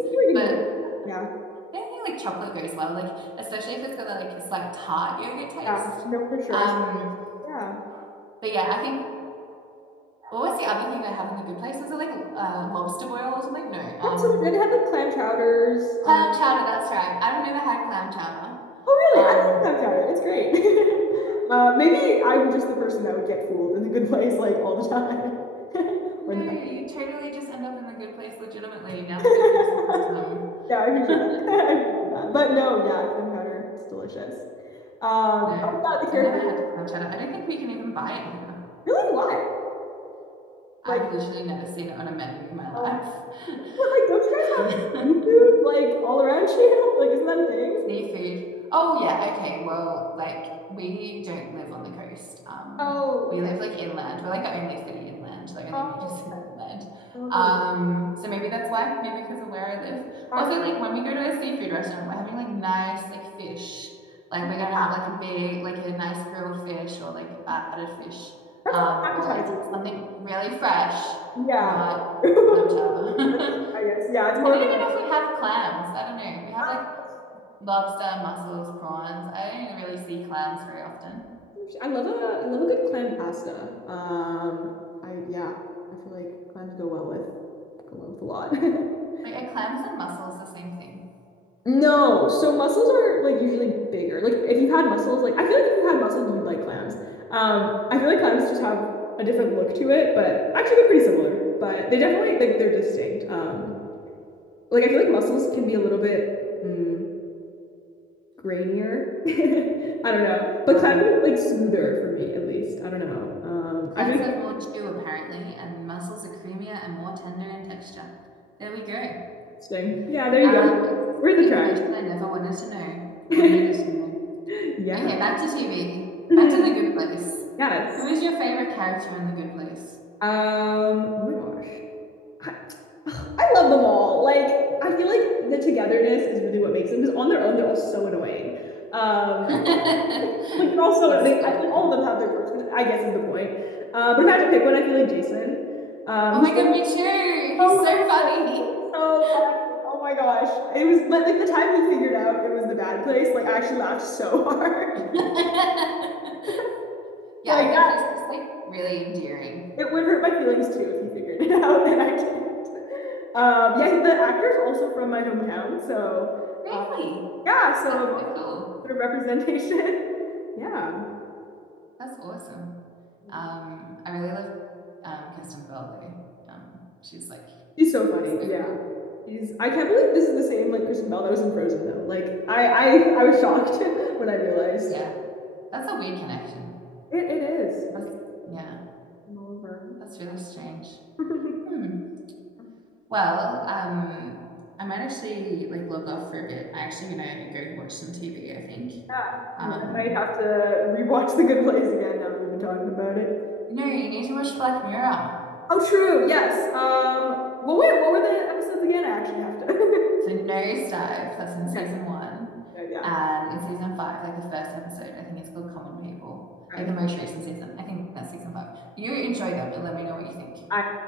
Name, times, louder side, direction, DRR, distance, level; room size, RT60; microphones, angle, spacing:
voice 1, 0.1-0.6 1.0-1.3 5.6-6.7 7.4-7.8 14.0-16.2 18.9-25.3 25.7-26.0 26.3-26.5 29.2-30.0 30.7-31.2 31.5-33.6 33.9-34.3 35.0-36.5 38.9-39.5 40.9-41.0 42.7-43.0 43.6-44.7 45.0-47.8 52.8-53.6 55.7-56.5 57.1-57.3 60.3-60.4 64.7-64.9 68.6-68.7 69.3-69.6 71.4-71.8 72.2-72.8 73.7-74.8 76.6-76.8 81.6-84.7 85.0-85.6 86.1-86.3 86.5-87.2 87.9-88.8 91.6-96.9 97.3-98.8 99.2-103.7 104.7-106.2 106.6-107.0 108.4-114.2 119.7-120.7 121.2-121.7 123.3-123.7 124.5-125.2 126.3-126.7 127.6-127.9 130.2-131.8 132.4-132.5 133.1-134.5 134.8-138.6 138.9-139.5 140.6-145.6 146.1-146.5 147.6-147.8 148.2-148.3 148.9-154.9 156.6-156.7 157.5-157.9 159.8-162.4 162.9-166.3 166.7-166.9 167.5-168.2 168.8-170.0 170.6-171.1 177.8-178.7 179.3-184.8 187.1-188.1 189.3-189.9 191.2-191.5 192.6-192.7 199.1-199.3 199.6-203.3 205.7-210.0 211.7-211.9 212.7-213.1 216.7-216.9 220.7-220.8, left 2 dB, 20° left, 2 dB, 0.9 m, -21 dB
voice 2, 1.7-5.8 6.5-7.1 7.9-8.1 8.4-9.0 10.2-14.4 16.0-18.6 19.1-19.6 21.3-21.4 26.2-29.3 30.1-30.4 31.1-31.4 35.5-35.7 36.1-38.6 40.8-43.8 44.4-45.1 47.9-48.4 48.7-50.4 50.7-52.9 53.3-63.9 64.3-68.3 68.7-69.4 69.7-71.2 71.6-72.0 72.5-73.5 74.4-76.8 77.6-81.2 89.2-91.0 110.7-111.0 113.9-118.1 118.6-119.2 120.4-120.9 121.4-123.0 123.3-124.2 124.9-126.0 126.4-127.3 128.0-129.8 139.4-140.6 141.1-141.5 146.3-148.6 149.2-149.4 155.1-156.6 157.4-158.0 158.3-159.7 166.6-167.2 167.9-168.7 172.0-172.7 173.3-174.5 175.0-176.2 176.5-177.4 178.4-178.8 184.9-185.1 185.7-186.7 187.9-188.0 188.5-188.8 190.0-191.0 191.6-192.0 193.1-194.4 194.8-199.0 199.6-200.1 203.7-205.3 210.3-212.5 213.0-216.4 216.8-218.7 219.0-220.6, right 2 dB, 25° right, 1 dB, 1.3 m, -28 dB
12.0 x 7.1 x 3.0 m, 2.8 s
cardioid pair, 110°, 17 cm